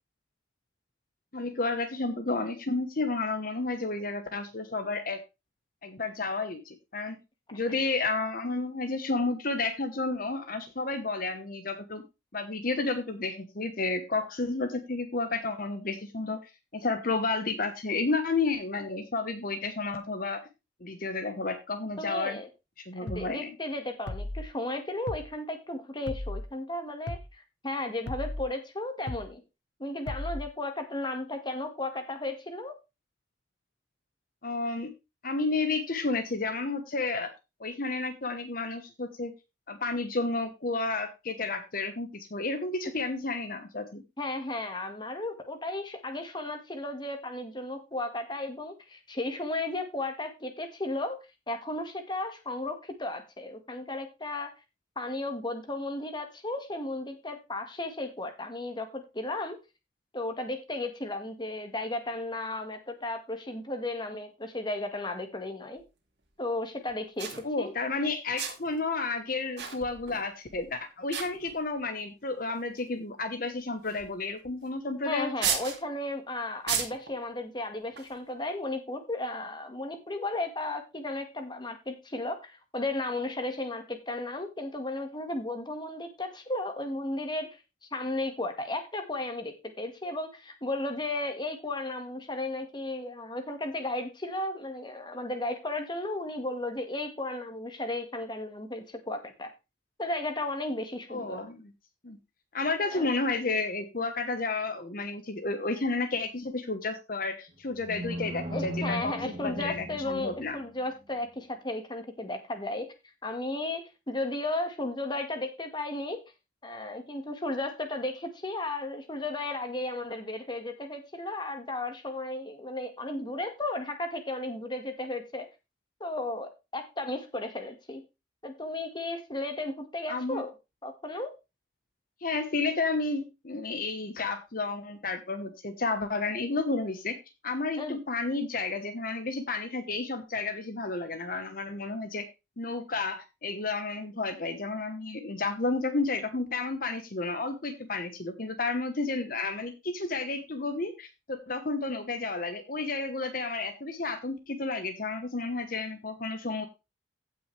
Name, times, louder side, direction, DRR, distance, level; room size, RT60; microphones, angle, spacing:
voice 1, 1.3-5.2 5.8-7.2 7.5-12.0 12.3-16.4 16.7-20.4 20.8-22.4 22.9-23.5 34.4-34.9 35.2-37.3 37.6-39.3 39.7-44.0 67.4-75.3 101.1-101.7 102.0-102.2 102.5-110.6 130.1-130.4 132.2-137.2 137.4-142.3 142.6-156.7, left 3 dB, 50° left, 7 dB, 1.1 m, -31 dB
voice 2, 22.0-22.5 22.9-29.4 29.8-32.7 44.2-51.2 51.5-54.5 54.9-59.6 60.1-65.8 66.4-67.7 75.0-87.5 87.9-99.5 100.0-101.4 102.8-103.1 108.5-112.9 113.2-116.2 116.6-125.5 126.0-128.0 128.4-130.5 130.8-131.3 137.8-138.0, left 2 dB, 25° left, 6 dB, 1.7 m, -34 dB
sound 1, 23.1-23.3 24.1-24.4 25.1-25.3 26.1-26.4 27.1-27.3 28.1-28.4 29.1-29.3 30.1-30.4, left 1 dB, 75° left, 1.0 m, -35 dB
sound 2, 65.8-65.9 66.9-67.0 67.2-67.4 68.4-68.8 69.6-70.2 70.5-70.7 71.1-71.8 72.6-72.7 73.9-74.1 74.4-74.5 75.4-75.8 76.7-77.1 77.9-78.2, right 7 dB, 65° right, 2.6 m, -33 dB
sound 3, 107.5-110.7, equal, 35° right, 2.5 m, -37 dB
16.0 x 6.1 x 3.3 m, 0.25 s
head